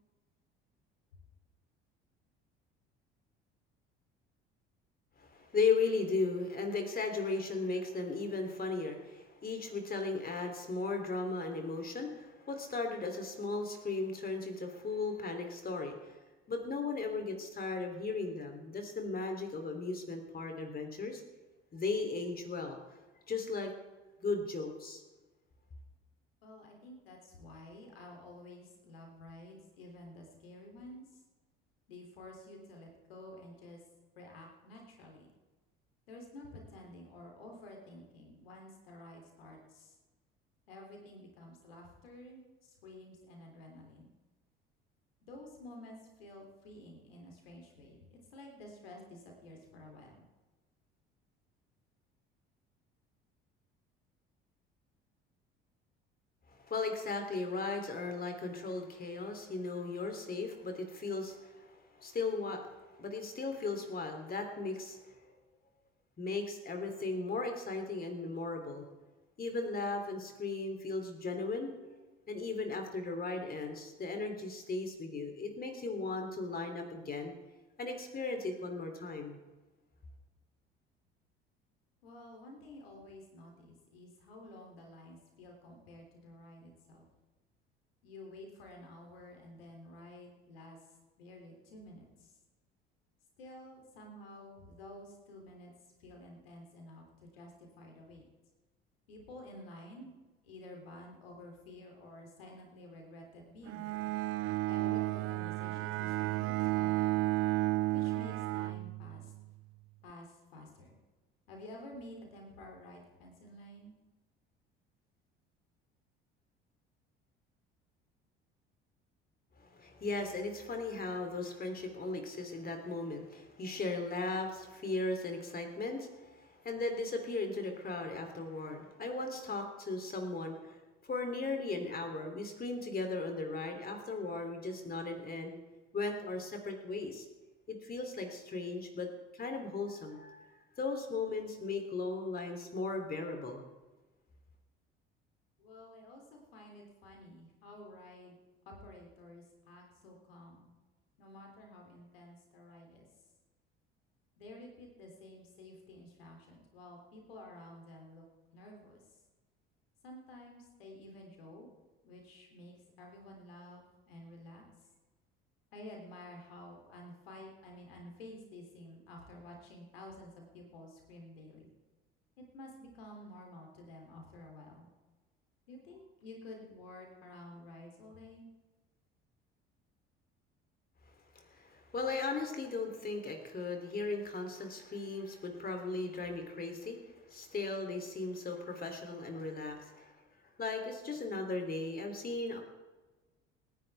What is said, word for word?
They really do, and the exaggeration makes them even funnier. Each retelling adds more drama and emotion. What started as a small scream turns into a full panic story. But no one ever gets tired of hearing them. That's the magic of amusement park adventures. They age well, just like good jokes. Well, I think that's why I'll always love rides, even the scary ones. They force you to let go and just react naturally. There's no pretending or overthinking. Once the ride starts, everything becomes laughter, screams, and adrenaline. Those moments feel freeing in a strange way. It's like the stress disappears for a while. Well, exactly. Rides are like controlled chaos. You know you're safe, but it feels still wi- but it still feels wild. That makes makes everything more exciting and memorable. Even laugh and scream feels genuine, and even after the ride ends, the energy stays with you. It makes you want to line up again and experience it one more time. Well, one thing I always notice is how long the lines feel compared to the ride itself. You wait for an hour and then ride lasts barely two minutes. Still, somehow, those two minutes feel intense enough to justify the wait. People in line either bond over fear or silently regretted being there. And wait for conversation to start instantly, which makes time pass, pass faster. Have you ever made a temporary ride friends in line? Yes, and it's funny how those friendships only exist in that moment. You share laughs, fears, and excitements, and then disappear into the crowd afterward. I once talked to someone for nearly an hour. We screamed together on the ride. Afterward, we just nodded and went our separate ways. It feels like strange, but kind of wholesome. Those moments make long lines more bearable. Well, I also find it funny how ride operators act so calm, no matter how intense the ride is. They repeat the same safety instructions while people around them look nervous. Sometimes they even joke, which makes everyone laugh and relax. I admire how unfi- I mean unfazed they seem after watching thousands of people scream daily. It must become normal to them after a while. Do you think you could work around rides all day? Well, I honestly don't think I could. Hearing constant screams would probably drive me crazy. Still, they seem so professional and relaxed. Like it's just another day. I've seen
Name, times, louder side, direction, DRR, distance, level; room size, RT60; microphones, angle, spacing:
voice 1, 5.2-16.2 16.5-21.2 21.7-22.8 23.3-23.7 24.2-25.0 56.5-65.1 66.2-68.8 69.4-71.7 72.3-77.3 77.8-79.4 119.6-130.8 131.0-135.5 135.9-137.3 137.7-139.1 139.3-140.5 140.8-143.6 181.3-190.1 190.6-192.6, left 3 dB, 30° left, 5 dB, 3.3 m, -37 dB
voice 2, 26.4-31.2 31.9-33.8 34.1-35.3 36.1-39.9 40.7-44.1 45.2-50.2 82.0-87.1 88.0-90.8 91.2-92.4 93.4-95.7 96.0-98.3 99.1-100.1 100.4-104.1 104.7-107.4 107.9-109.3 110.0-111.0 111.5-113.9 145.6-148.4 148.6-150.7 151.2-153.1 154.4-158.3 158.5-159.2 160.0-161.7 162.0-164.6 165.7-171.7 172.4-174.9 175.7-178.4, left 1 dB, 70° left, 1 dB, 3.2 m, -51 dB
Bowed string instrument, 103.7-109.5, right 19 dB, 45° right, 0.5 m, -33 dB
28.0 x 10.5 x 3.6 m, 1.2 s
figure-of-eight pair, 60°, 30 cm